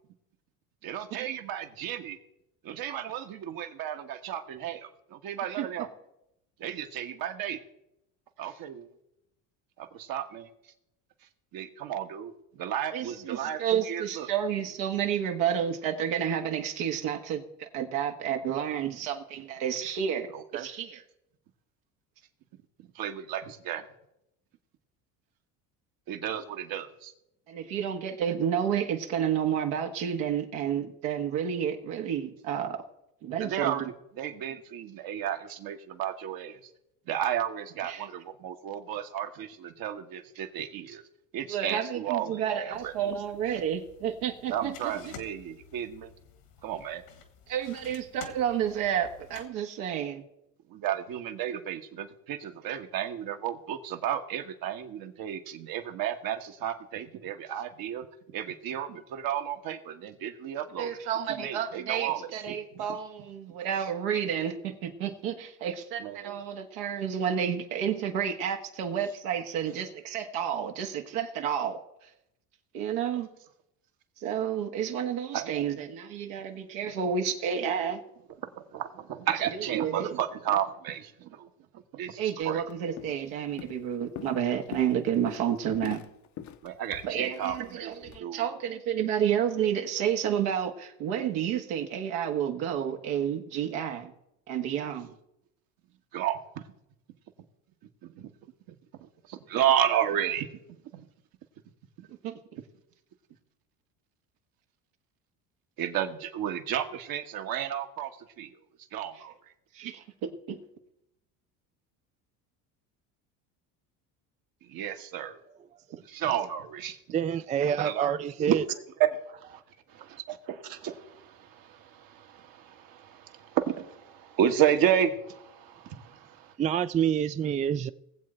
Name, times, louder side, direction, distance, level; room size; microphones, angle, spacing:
voice 1, 0.8-2.2 2.6-5.9 6.6-7.6 8.4-8.9 9.8-10.5 11.5-14.3 20.3-20.7 22.9-23.8 26.1-27.1 33.4-36.6 37.1-41.0 41.3-42.9 44.5-46.1 46.6-47.0 50.7-58.0 58.3-60.9 61.3-62.8 66.0-66.4 75.3-75.6 78.6-81.5 81.9-82.6 86.6-88.5 96.1-96.6 98.0-98.3 99.0-100.5 100.9-101.0 102.0-102.1 105.8-108.1 108.4-108.5 108.9-109.3 114.7-115.4 116.1-117.0 117.8-118.1 118.5-118.6 119.0-119.6 119.9-126.5, right 10 dB, 60° right, 1.5 m, -32 dB
voice 2, 5.6-5.9 12.9-21.0 27.5-32.8 33.2-33.9 37.8-38.0 41.5-45.1 47.5-50.2 60.8-71.8 72.7-73.3 74.2-78.0 79.6-80.1 82.2-86.0 87.0-94.1 94.5-95.1 102.2-102.4 109.7-110.6, right 8 dB, 80° right, 1.5 m, -30 dB
sound 1, 42.7-49.5, left 7 dB, 80° left, 2.0 m, -51 dB
Walk footsteps, 82.4-82.6 83.0-83.3 83.6-88.2, left 10 dB, 50° left, 0.8 m, -44 dB
voice 3, 117.1-118.6 126.6-127.9, right 9 dB, 20° right, 0.3 m, -27 dB
19.0 x 7.7 x 4.4 m
supercardioid pair, 85°, 39 cm